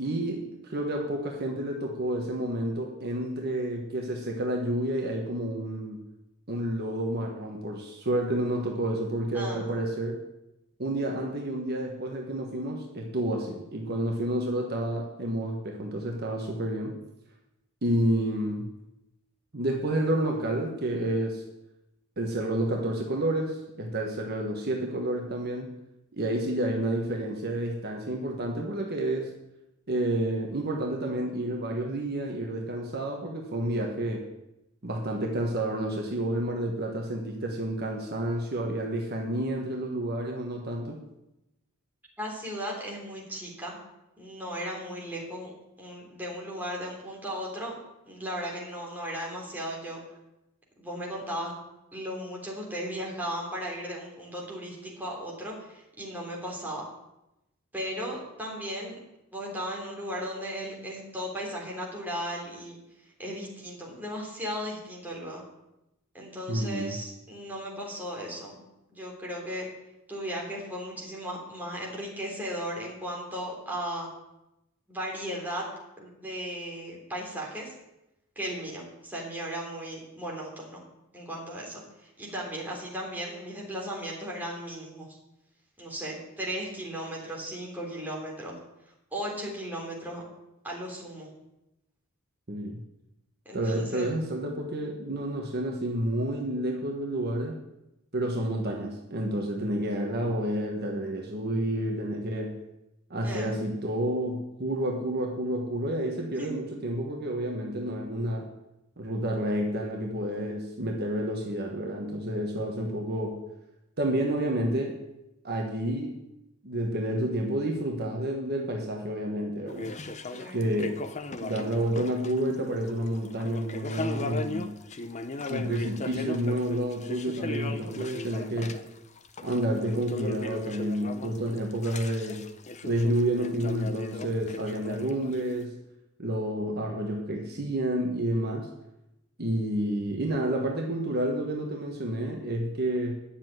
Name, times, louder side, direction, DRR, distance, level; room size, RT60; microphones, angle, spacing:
voice 1, 0.0-6.0 6.5-10.2 10.8-16.9 17.8-18.7 19.5-21.4 22.2-25.7 26.1-29.3 29.9-34.2 34.8-41.0 66.5-66.9 92.5-92.8 93.5-97.6 98.1-102.6 103.1-108.5 109.0-113.4 114.0-115.0 115.4-116.2 116.6-119.9 120.5-121.0 121.4-124.7 125.5-128.8 129.4-132.5 132.8-135.8 136.2-138.7 139.4-143.1, right 1 dB, 50° right, 1 dB, 1.4 m, -30 dB
voice 2, 9.3-9.7 42.2-43.8 44.2-45.5 45.8-47.7 48.1-50.0 50.8-51.5 51.9-56.9 57.7-59.0 59.3-62.8 63.2-65.4 66.1-68.6 68.9-69.7 70.1-74.1 74.9-75.6 76.0-77.7 78.4-80.8 81.1-85.2 85.8-88.6 89.1-90.2 90.6-91.3 93.5-94.1 103.2-103.6 106.4-106.5 120.3-120.7 125.4-125.5, equal, 10° right, -3 dB, 3.5 m, -36 dB
sound 1, 119.7-122.6 122.9-135.6, left 2 dB, 35° left, 0.7 m, -37 dB
10.0 x 7.3 x 9.3 m, 0.91 s
head